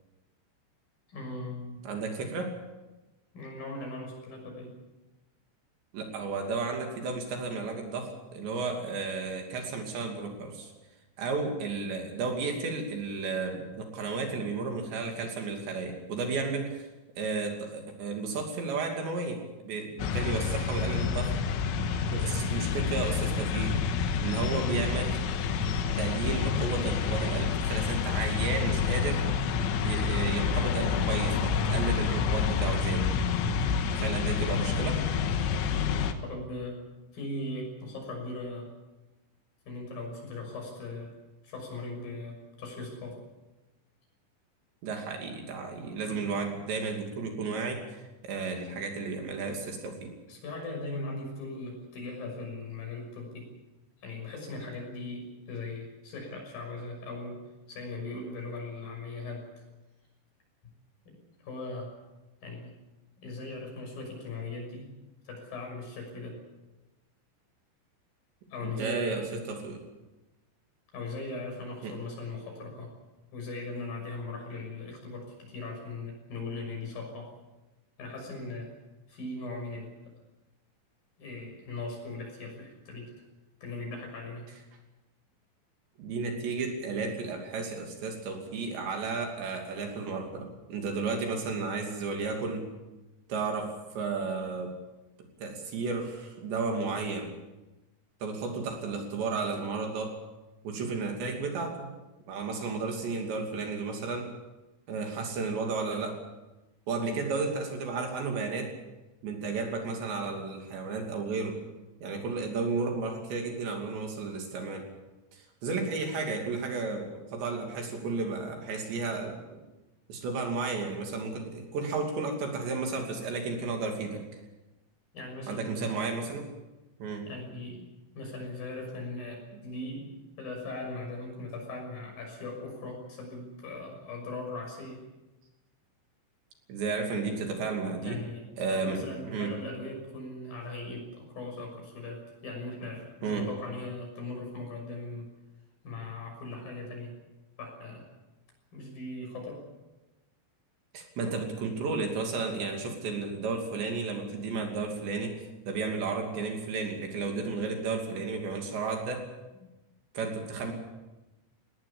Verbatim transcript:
امم. عندك فكرة؟ نوع من انواع المسكنات ولا ايه؟ لا، هو دواء عندك في دواء بيستخدم لعلاج الضغط اللي هو آه، كالسيوم شانل بلوكرز، او الدواء بيقتل ال- القنوات اللي بيمر من خلالها الكالسيوم للخلايا، وده بيعمل آه، ط- انبساط في الاوعيه الدمويه، ب- بالتالي يوسعها ويقلل الضغط. بس مشكلته يا استاذ توفيق ان هو بيعمل تقليل بقوه انقباض القلب، فلازم انت عيان مش قادر ي- ينقبض قلبه كويس، فتقلل الانقباض بتاعه زياده. تخيل قد ايه تبقى مشكله. طب في مخاطرة كبيرة في ان انت لو شخصت شخص مريض بتشخيص خاطئ؟ ده حقيقي، ده حقيقي، لازم الواحد دايما الدكتور يكون واعي آه للحاجات اللي بيعملها يا استاذ توفيق. بس في حاجة دايما عندي فضول تجاهها في المجال الطبي، يعني بحس إن الحاجات دي زي سحر شعوذة، أو زي ما بيقولوا باللغة العامية هبد. اللي هو يعني إزاي عرفنا شوية الكيماويات دي بتتفاعل بالشكل ده، أو ده يا إزاي استاذ توفيق. أو إزاي عرفنا نحصر مثلا مخاطرها، وإزاي قدرنا نعديها بمراحل الاختبارات الكتير عشان نقول إن دي صالحة. أنا حاسس إن في نوع من ال- إيه، النصب والاحتيال في الحتة دي كده، كأنه بيضحك علينا. دي نتيجة آلاف الأبحاث يا أستاذ توفيق على آه آلاف المرضى. أنت دلوقتي مثلا عايز وليكن تعرف آه تأثير دواء معين، أنت بتحطه تحت الاختبار على المرضى وتشوف النتائج بتاعته على مثلا مدار السنين. الدواء الفلاني ده مثلا آه، حسن الوضع ولا لأ. وقبل كده الدواء ده انت اصلا بتبقى عارف عنه بيانات من تجاربك مثلا على الحيوانات او غيره. يعني كل الدواء بيمر بمراحل كتير جدا عمال ما يوصل للاستعمال. لذلك اي حاجه، كل حاجه خاضعه للابحاث، وكل بقى ابحاث ليها اسلوبها المعين. يعني مثلا ممكن تكون حاول تكون اكتر تحديدا مثلا في اسئلك، يمكن اقدر افيدك. يعني عندك مثلا مثال معين مثلا؟ امم يعني مثلا إذا عرفنا إن دي تتفاعل مع ده، ممكن تتفاعل مع أشياء أخرى تسبب آه، أضرار عكسية. ازاي عارف ان دي بتتفاعل مع دي؟ يعني يعني أم... مثلا أغلب مم. الأدوية بتكون على هيئة أقراص أو كبسولات، يعني إحنا مش مم. متوقع إن هي تمر في مجرى الدم مع كل حاجة تانية. فإحنا مش دي خطر؟ ما انت بتكنترول. انت مثلا يعني شفت ان الدواء الفلاني لما بتديه مع الدواء الفلاني ده بيعمل عرض جانبي فلاني، لكن لو اديته من غير الدواء الفلاني ما بيعملش العرض ده. فانت بتخم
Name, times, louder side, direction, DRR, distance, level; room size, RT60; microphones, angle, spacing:
voice 1, 1.1-1.8 3.3-4.8 35.7-36.8 37.1-38.7 39.7-41.1 41.4-43.2 46.0-46.2 50.3-53.5 54.0-57.4 57.7-59.6 61.1-61.2 61.4-61.9 62.4-62.7 63.2-64.9 65.2-66.4 68.5-69.1 70.9-72.9 73.3-77.3 78.0-78.7 79.1-79.9 81.2-83.2 83.6-84.4 125.1-126.0 127.3-127.9 128.1-130.1 130.4-135.0 138.0-145.3 145.8-147.2 147.6-148.0 148.7-149.6, left 2 dB, 50° left, 2 dB, 7.9 m, -39 dB
voice 2, 1.8-2.5 5.9-10.7 11.2-16.9 17.2-21.3 22.1-23.8 24.2-25.2 26.0-29.2 29.8-33.1 33.9-35.0 44.8-50.1 68.6-69.8 71.8-72.0 86.0-92.7 93.3-94.8 95.4-97.3 98.2-100.2 100.6-101.9 102.3-104.3 104.9-106.2 106.9-108.7 109.2-111.6 112.0-114.9 115.3-119.6 120.1-124.2 125.5-126.5 127.0-127.3 136.7-138.2 138.6-139.5 143.2-143.5 150.9-155.4 155.7-159.3 160.1-160.7, right 4 dB, 65° right, 3 dB, 4.9 m, -33 dB
sound 1, 20.0-36.1, left 6 dB, 90° left, 3.8 m, -28 dB
19.5 x 18.5 x 8.6 m, 1.1 s
omnidirectional pair, 5.5 m